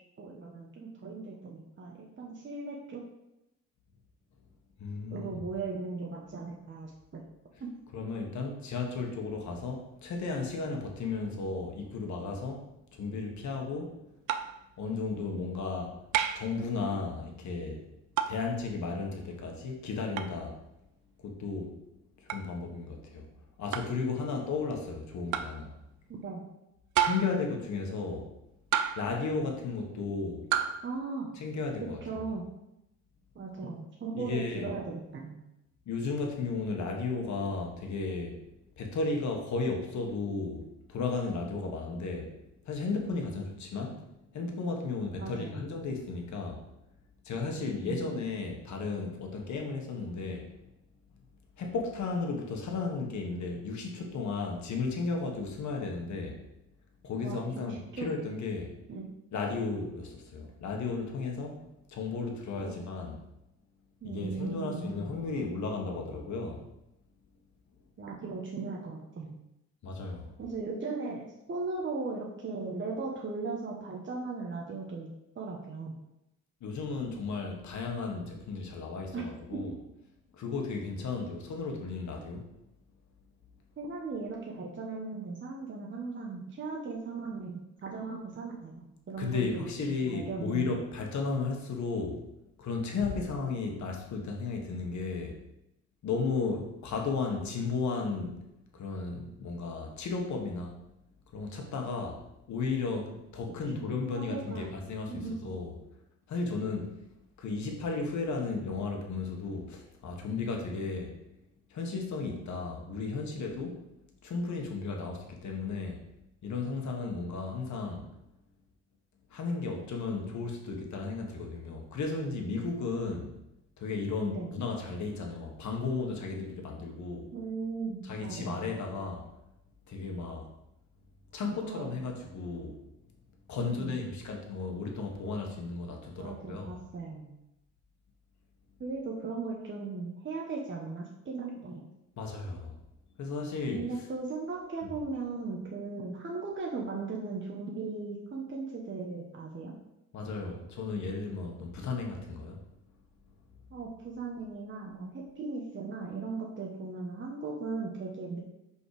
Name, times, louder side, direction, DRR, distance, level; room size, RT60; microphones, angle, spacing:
voice 1, 0.2-3.0 5.1-7.3 7.6-7.7 26.1-26.4 30.8-31.3 31.8-32.4 33.3-35.4 45.2-45.7 47.6-48.0 57.2-58.1 58.9-59.0 62.6-62.7 64.0-64.9 68.0-69.4 70.4-71.2 71.5-75.1 75.3-76.0 79.1-79.2 79.5-79.6 83.8-89.6 90.1-90.8 103.7-103.9 104.1-104.7 105.1-105.4 124.2-124.5 127.3-128.6 131.4-131.9 133.6-134.0 136.2-137.3 138.8-141.8 143.7-149.7 153.7-158.4, right 4 dB, 40° right, -1 dB, 1.2 m, -38 dB
voice 2, 4.8-5.3 7.9-12.6 12.9-13.9 14.8-15.9 16.4-17.8 18.3-20.5 21.2-21.7 22.3-23.3 23.6-25.7 27.0-28.3 29.0-30.5 31.4-32.2 34.2-34.7 35.9-38.4 38.8-42.3 42.7-44.0 44.3-46.6 47.3-50.4 51.6-56.4 57.0-58.7 59.3-61.6 61.9-63.1 64.0-66.6 69.8-70.3 76.6-79.7 80.3-82.4 89.2-92.2 92.6-95.4 96.0-98.4 98.7-100.8 101.3-102.2 102.5-105.7 106.3-107.0 107.4-111.1 111.7-113.8 114.2-116.0 116.4-118.0 119.3-123.3 123.8-127.3 128.0-129.2 129.9-130.4 131.3-132.8 133.5-136.7 142.2-142.7 143.2-143.9 144.8-144.9 150.1-152.6, left 4 dB, 70° left, 1 dB, 1.7 m, -34 dB
wood lumber stabs, 14.3-14.6 16.1-16.5 18.2-18.4 20.2-20.3 22.3-22.5 23.7-24.0 25.3-25.6 26.9-27.4 28.7-29.2 30.5-30.8, right 9 dB, 75° right, 0.6 m, -30 dB
5.7 x 5.5 x 5.0 m, 0.87 s
cardioid pair, 90°, 30 cm